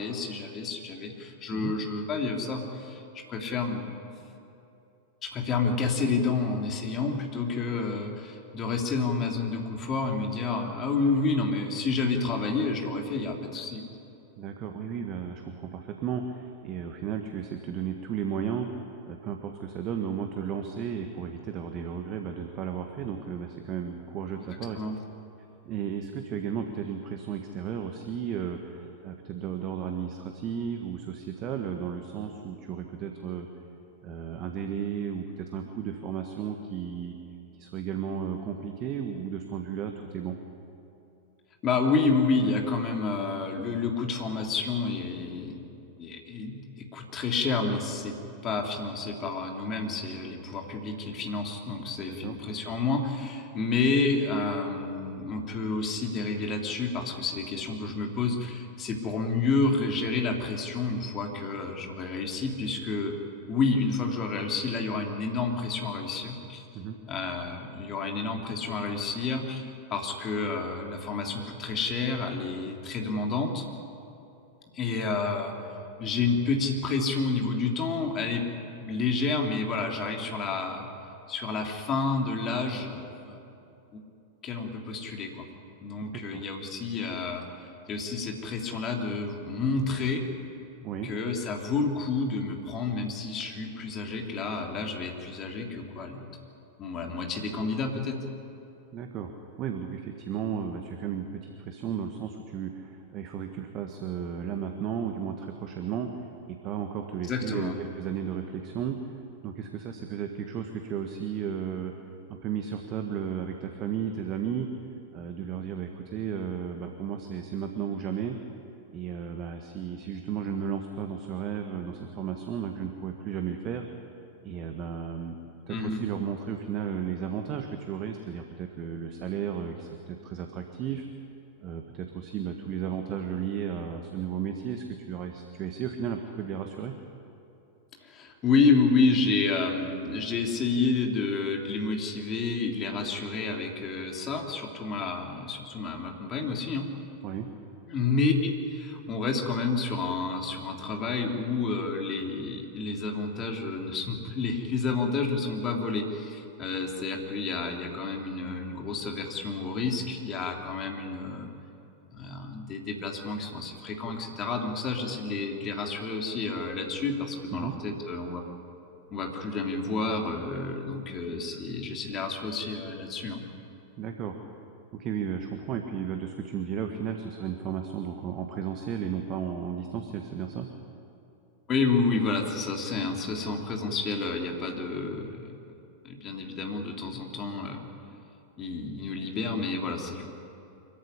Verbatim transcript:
Et si j'avais si j'avais, je je veux pas vivre ça. Je préfère me je préfère me casser les dents en essayant plutôt que, heu, de rester dans ma zone de confort et me dire: «Ah oui, oui, oui, non mais si j'avais travaillé, je l'aurais fait, il y a pas de souci, quoi». D'accord, oui, oui, bah, je comprends parfaitement et heu, au final, tu essaies de te donner tous les moyens, heu, peu importe ce que ça donne, mais au moins te lancer et pour éviter d'avoir des regrets, bah, de ne pas l'avoir fait donc heu, bah, c'est quand même courageux de sa part et c Exactement. et est-ce que tu as également peut-être une pression extérieure aussi, heu heu, peut-être d'or d'ordre administratif ou sociétal, heu, dans le sens où tu aurais peut-être, heu heu, un délai ou peut-être un coût de formation qui qui serait également, heu, compliqué ou de ce point de vue-là, tout est bon? Bah, oui, oui, oui, il y a quand même, heu, le le coût de formation est est est est coûte très cher, mais c'est pas financé par, heu, nous-mêmes, c'est, heu, les pouvoirs publics qui le financent, donc c'est fait une D'accord. pression en moins. Mais, hem, on peut aussi dériver là-dessus parce que c'est des questions que je me pose. C'est pour mieux ré gérer la pression une fois que, heu, j'aurai réussi puisque, oui, une fois que j'aurai réussi, là, il y aura une énorme pression à réussir. Mmh mh. Heu, il y aura une énorme pression à réussir parce que, heu, la formation coûte très cher, elle est très demandante et heu, j'ai une petite pression au niveau du temps. Elle est légère, mais voilà, j'arrive sur la sur la fin de l'âge, heu, auquel on peut postuler, quoi. Donc heu, il D'accord. y a aussi, heu, il y a aussi cette pression-là de v montrer Oui. que ça vaut le coup de me prendre même si je suis plus âgé que là là, je vais être plus âgé que quoi, limite? Bon, la moitié des candidats, peut-être? D'accord. Ouais, donc effectivement, heu, bah, tu as quand même une petite pression dans le sens où tu heu, il faudrait que tu le fasses, heu, là, maintenant ou du moins très prochainement et pas encore te laisser, heu, Exactement. quelques années de réflexion. Donc est-ce que ça, c'est peut-être quelque chose que tu as aussi, heu, un peu mis sur table, heu, avec ta famille, tes amis? Heu, de leur dire: «Bah, écoutez, heu, bah, pour moi, c'est c'est maintenant ou jamais et heu, bah, si si justement je ne me lance pas dans ce rêve, heu, dans cette formation, bah, que je ne pourrai plus jamais le faire» et heu, bah, mmh, peut-être Mmh aussi mh. leur montrer au final, heu, les avantages que tu aurais, c'est-à-dire peut-être le le salaire, heu, qui serait peut-être très attractif, heu, peut-être aussi, bah, tous les avantages liés à ce nouveau métier. Est-ce que tu aurais ess tu as essayé au final un petit peu de les rassurer? Oui, oui, oui, j'ai, hem, j'ai essayé de de les motiver et de les rassurer avec, heu, ça, surtout ma surtout ma ma compagne aussi, hein. Oui. Mais on reste quand même sur un sur un travail où, heu, les les avantages, heu, ne sont p les les avantages ne sont pas volés. Heu, c'est-à-dire qu'il y a il y a quand même une, heu, une grosse aversion au risque. Il y a quand même une, heu, un des déplacements qui sont assez fréquents et cetera. Donc ça, j'essaie de les de les rassurer aussi, heu, là-dessus parce que dans Mmh mh. leur tête, heu, on va on va plus jamais voir, heu, donc heu, c'est j'essaie de les rassurer aussi, heu, là-dessus, hein. D'accord. OK, oui, bah, je comprends et puis, bah, de ce que tu me dis là, au final, ce serait une formation donc en en présentiel et non pas en en distanciel, c'est bien ça? Oui, oui, oui, voilà, c'est ça, c'est un c'est c'est en présentiel, heu, il y a pas de, heu, bien évidemment, de temps en temps, heu, ils ils nous libèrent, mais voilà, c'est tout.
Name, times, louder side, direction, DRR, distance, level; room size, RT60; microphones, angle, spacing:
voice 1, 0.0-3.0 3.3-4.0 5.2-13.8 24.7-25.0 41.6-45.6 46.0-48.1 48.4-63.1 63.5-66.7 67.1-73.6 74.7-75.5 76.0-78.5 78.8-80.9 81.3-83.4 83.9-84.0 84.4-85.5 85.8-87.4 87.9-90.2 91.0-96.3 96.8-98.2 107.3-107.8 125.7-126.0 138.0-146.9 147.9-161.5 162.1-168.4 169.1-173.4 181.7-185.5 186.0-187.9 188.6-190.3, left 4 dB, 30° left, 2 dB, 3.4 m, -29 dB
voice 2, 14.4-24.8 25.6-33.5 34.0-37.1 37.5-40.3 52.1-52.4 66.7-67.0 86.1-86.4 90.8-91.1 98.9-109.1 109.4-111.9 112.3-114.7 115.1-118.4 118.9-123.8 124.4-125.4 125.6-131.1 131.6-136.9 147.2-147.5 167.5-167.7 174.0-174.3 175.0-180.7, right 8 dB, 35° right, 4 dB, 1.7 m, -34 dB
25.0 x 15.0 x 9.9 m, 2.7 s
figure-of-eight pair, 90°, 0 cm